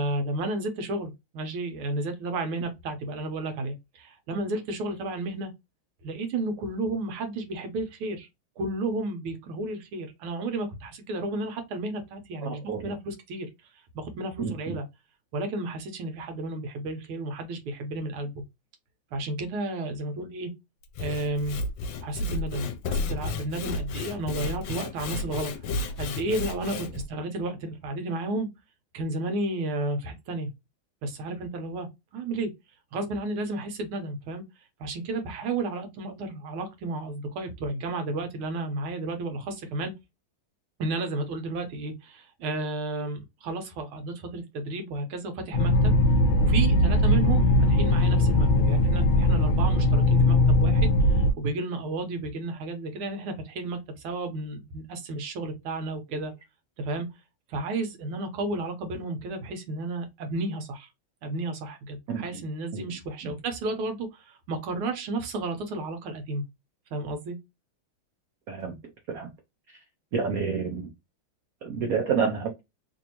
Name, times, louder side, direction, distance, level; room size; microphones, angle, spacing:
voice 1, 0.0-5.5 6.0-8.3 8.6-13.5 14.0-14.8 15.3-18.4 19.1-20.5 21.0-21.6 22.0-28.5 28.9-30.5 31.0-32.5 32.9-34.4 34.8-39.9 40.8-45.9 46.4-53.8 54.0-56.3 56.8-57.1 57.5-60.9 61.2-66.4 66.9-67.4, right 2 dB, 85° right, 1.8 m, -32 dB
voice 2, 12.4-13.0 14.4-14.7 62.1-62.4 62.7-62.8 63.2-63.3 68.5-68.8 69.1-69.3 69.7-69.8 70.1-70.9 71.6-72.6, right 6 dB, 70° right, 0.8 m, -29 dB
Sawing / Wood, 20.8-27.0, left 3 dB, 75° left, 1.3 m, -32 dB
sound 1, 45.5-51.3, left 1 dB, 50° left, 0.9 m, -20 dB
3.7 x 2.6 x 2.8 m
omnidirectional pair, 2.3 m